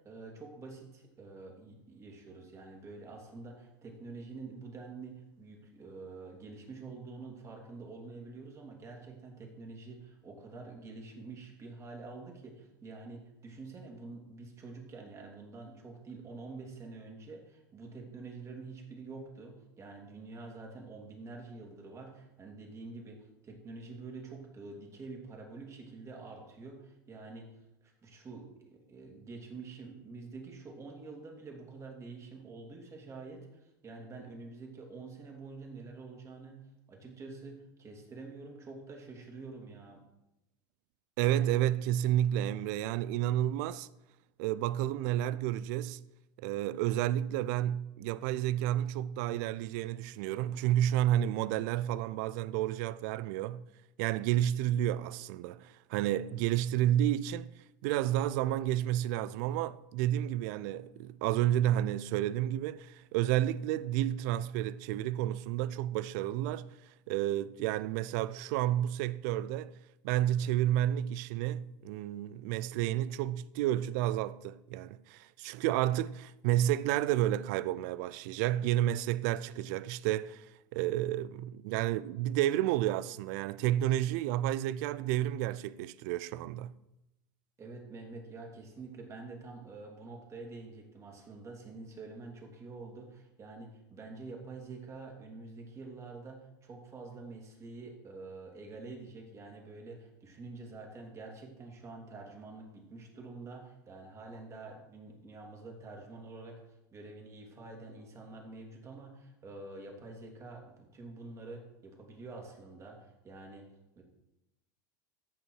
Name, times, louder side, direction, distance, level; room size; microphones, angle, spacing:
voice 1, 0.0-27.5 27.8-36.6 36.9-40.0 87.6-113.7 114.0-114.1, right 3 dB, 30° right, 2.8 m, -47 dB
voice 2, 41.2-43.9 44.4-46.0 46.4-53.6 54.0-57.5 57.8-66.8 67.1-69.7 70.0-86.7, right 12 dB, 60° right, 0.4 m, -31 dB
14.0 x 5.5 x 4.6 m
hypercardioid pair, 100°, 11 cm